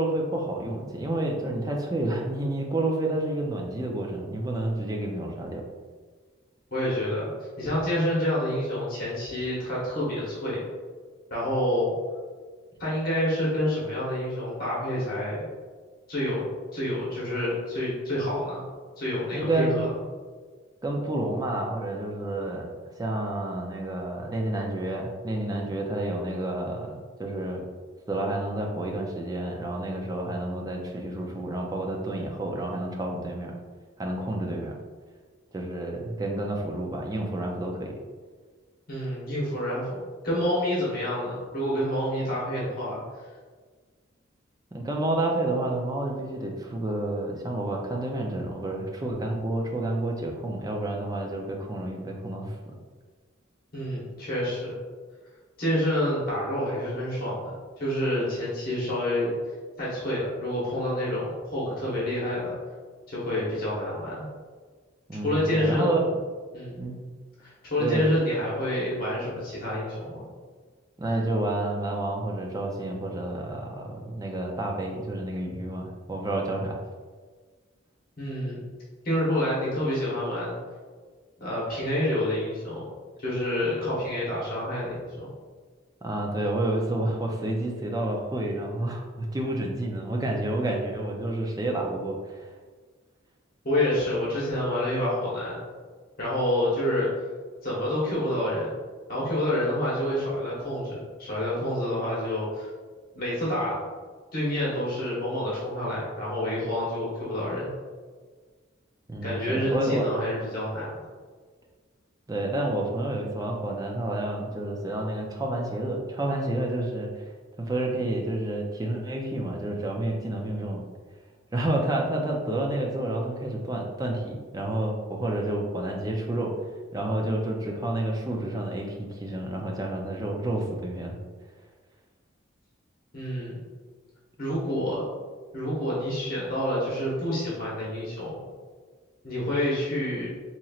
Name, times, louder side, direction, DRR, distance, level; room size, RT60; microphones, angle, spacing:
voice 1, 0.0-5.6 19.3-19.8 20.8-22.7 23.0-27.6 28.1-33.5 34.0-34.7 35.5-38.0 44.7-52.7 65.1-66.2 66.8-67.0 67.8-68.1 71.0-76.8 86.0-92.5 109.1-110.0 112.3-117.3 117.6-120.8 121.5-126.5 126.9-131.2, right 1 dB, 20° right, 0 dB, 0.4 m, -29 dB
voice 2, 6.7-7.3 7.6-10.6 11.3-11.9 12.8-15.4 16.1-16.4 16.7-18.6 19.0-19.9 38.9-40.0 40.2-43.0 53.7-54.7 55.6-59.3 59.8-62.5 63.1-64.3 65.2-65.9 66.5-66.8 67.4-70.2 78.2-78.7 79.0-80.6 81.4-82.8 83.2-85.3 93.6-95.6 96.2-97.1 97.6-98.7 99.1-102.7 103.1-103.8 104.3-107.7 109.2-110.9 133.1-133.6 134.4-135.0 135.5-138.4 139.2-140.3, left 1 dB, 45° left, -7 dB, 1.1 m, -28 dB
4.1 x 2.9 x 2.4 m, 1.5 s
head